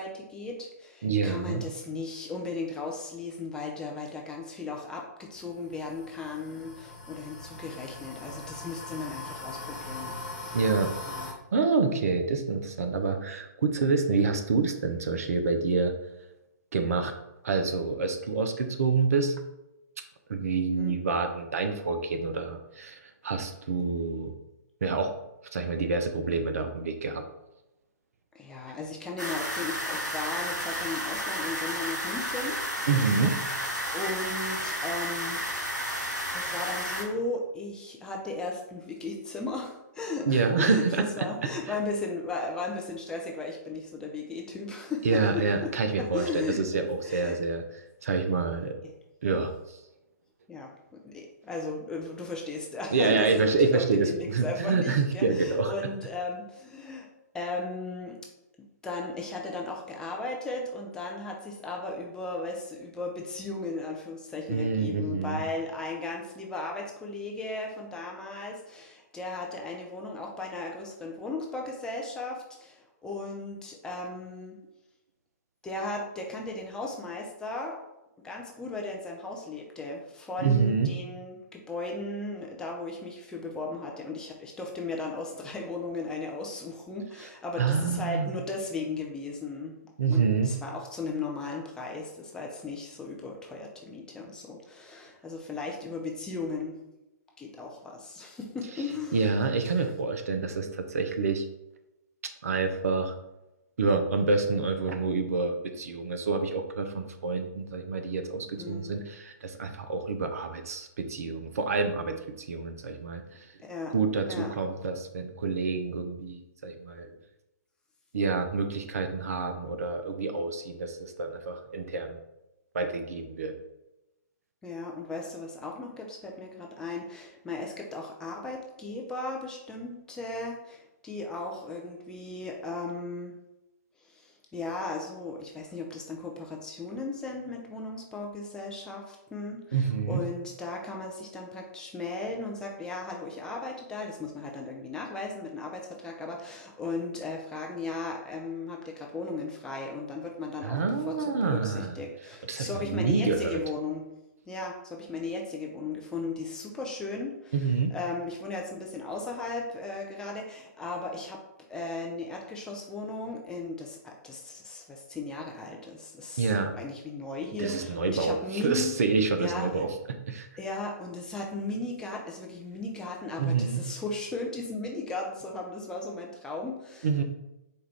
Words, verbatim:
Seite geht, ja. kann man das nicht unbedingt rauslesen, weil da, weil da ganz viel auch abgezogen werden kann oder hinzugerechnet. Also das müsste man einfach ausprobieren. Ja. Ah, okay, das ist interessant. Aber gut zu wissen. Wie hast du das denn zum Beispiel bei dir gemacht? Also, als du ausgezogen bist, wie hm. war denn dein Vorgehen? Oder hast du ja auch, sag ich mal, diverse Probleme da auf dem Weg gehabt? Ja, also ich kann dir mal erzählen, ich, ich war eine Zeit lang im Ausland in Sommer nach München mhm. und ähm, das war dann so, ich hatte erst ein W G-Zimmer. Ja. Das war, war, ein bisschen, war, war ein bisschen stressig, weil ich bin nicht so der W G-Typ. Ja, ja, kann ich mir vorstellen. Das ist ja auch sehr, sehr, sag ich mal, ja. Ja, nee, also du verstehst. Ja, ja, ja ich, verstehe, ich verstehe das. Nichts einfach nicht, ja, genau. Und ähm, ähm, dann, ich hatte dann auch gearbeitet und dann hat sich es aber über, weißt du, über Beziehungen in Anführungszeichen ergeben, mhm. weil ein ganz lieber Arbeitskollege von damals, der hatte eine Wohnung auch bei einer größeren Wohnungsbaugesellschaft und ähm, der, hat, der kannte den Hausmeister ganz gut, weil der in seinem Haus lebte, von mhm. den Gebäuden, da wo ich mich für beworben hatte. Und ich, ich durfte mir dann aus drei Wohnungen eine aussuchen, aber ah. das ist halt nur deswegen gewesen. Mhm. Und es war auch zu einem normalen Preis, das war jetzt nicht so überteuerte Miete und so. Also vielleicht über Beziehungen geht auch was. Ja, ich kann mir vorstellen, dass es tatsächlich einfach, ja, am besten einfach nur über Beziehungen. So habe ich auch gehört von Freunden, sag ich mal, die jetzt ausgezogen mhm. sind, dass einfach auch über Arbeitsbeziehungen, vor allem Arbeitsbeziehungen, sag ich mal, ja, gut dazu ja. kommt, dass wenn Kollegen irgendwie, sag ich mal, ja, Möglichkeiten haben oder irgendwie ausziehen, dass es dann einfach intern weitergegeben wird. Ja, und weißt du, was auch noch gibt? Es fällt mir gerade ein. Mal, es gibt auch Arbeitgeber, bestimmte, die auch irgendwie, ähm, ja, also ich weiß nicht, ob das dann Kooperationen sind mit Wohnungsbaugesellschaften. Mhm. Und da kann man sich dann praktisch melden und sagt, ja, hallo, ich arbeite da. Das muss man halt dann irgendwie nachweisen mit einem Arbeitsvertrag, aber und äh, fragen, ja, ähm, habt ihr gerade Wohnungen frei? Und dann wird man dann auch ah, bevorzugt berücksichtigt. So habe ich meine jetzige gehört. Wohnung. Ja, so habe ich meine jetzige Wohnung gefunden. Die ist super schön. Mhm. Ähm, ich wohne jetzt ein bisschen außerhalb äh, gerade, aber ich habe äh, eine Erdgeschosswohnung, in das, das ist was zehn Jahre alt. Das ist ja. eigentlich wie neu hier. Das ist Neubau. Ich das sehe ich schon als ja, Neubau. Ja, und es hat einen Minigarten, ist wirklich ein Minigarten, aber mhm. das ist so schön, diesen Minigarten zu haben. Das war so mein Traum. Mhm.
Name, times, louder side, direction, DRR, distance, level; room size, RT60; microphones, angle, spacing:
voice 1, 0.0-10.2 11.1-11.3 11.9-12.1 20.8-20.9 28.3-33.7 33.9-35.4 36.3-45.7 46.0-47.4 48.8-48.9 50.5-57.1 57.3-58.2 58.8-74.6 75.6-77.8 78.2-89.8 90.1-96.8 97.4-99.5 108.6-109.0 113.6-113.9 114.3-114.5 124.6-133.3 134.0-154.0 154.5-161.4 161.7-168.9 169.4-169.7 170.6-177.2, left 3 dB, 10° left, 0 dB, 0.4 m, -36 dB
voice 2, 1.0-1.6 10.5-10.9 11.5-15.9 16.7-17.1 17.4-19.4 20.3-24.3 24.8-25.1 25.5-27.2 32.9-33.4 40.3-41.3 45.0-47.6 48.0-48.8 49.2-49.8 52.9-55.7 64.5-65.4 80.4-80.9 87.6-88.4 90.0-90.5 99.1-101.4 102.4-103.1 103.8-113.5 113.9-117.1 118.1-122.2 122.7-123.6 139.7-140.2 150.6-152.0 152.5-153.6 157.5-157.9 166.4-166.7 167.6-170.5 173.4-173.9 177.0-177.2, right 4 dB, 55° right, 6 dB, 0.5 m, -27 dB
sound 1, 5.3-11.3, left 2 dB, 35° left, 0.8 m, -40 dB
sound 2, 29.2-37.0, equal, 90° right, 0.8 m, -32 dB
4.4 x 2.3 x 3.1 m, 0.92 s
figure-of-eight pair, 120°, 9 cm